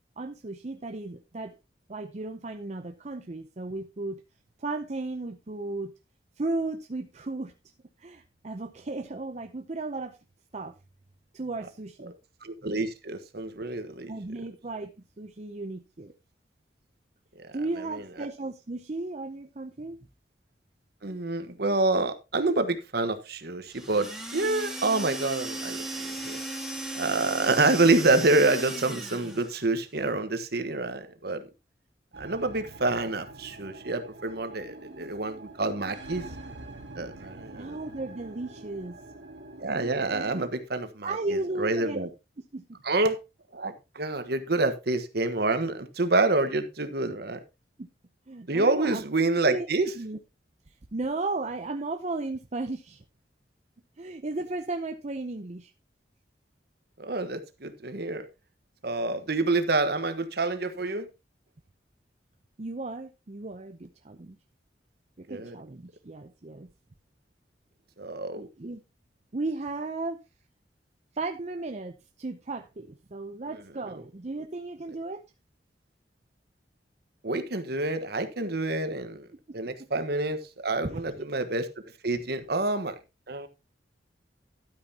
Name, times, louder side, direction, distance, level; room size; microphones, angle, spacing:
voice 1, 0.2-1.6 1.9-4.2 4.6-5.9 6.4-7.5 8.0-10.2 10.5-10.7 11.3-12.1 14.1-16.1 17.5-20.0 37.6-39.0 41.0-42.1 42.5-42.8 47.8-47.9 48.3-49.0 49.4-49.7 50.0-50.2 50.7-53.0 54.0-55.7 62.6-64.4 65.2-66.7 68.4-68.8 69.3-70.2 71.1-75.2 79.5-79.6 80.8-81.3, right 2 dB, 40° right, 0.7 m, -35 dB
voice 2, 12.4-14.1 17.9-18.0 21.0-26.4 26.9-31.5 32.2-36.2 36.9-37.8 39.6-42.1 42.8-43.2 43.5-47.4 48.5-49.9 57.0-58.3 58.8-61.1 65.3-65.5 68.0-68.4 77.2-79.3 79.5-80.4 80.6-81.7 82.0-82.9 83.3-83.5, right 2 dB, 60° right, 1.3 m, -27 dB
sound 1, 23.7-29.6, right 2 dB, 5° right, 2.1 m, -36 dB
sound 2, 32.1-40.5, right 2 dB, 80° right, 1.8 m, -45 dB
12.5 x 8.9 x 2.9 m
head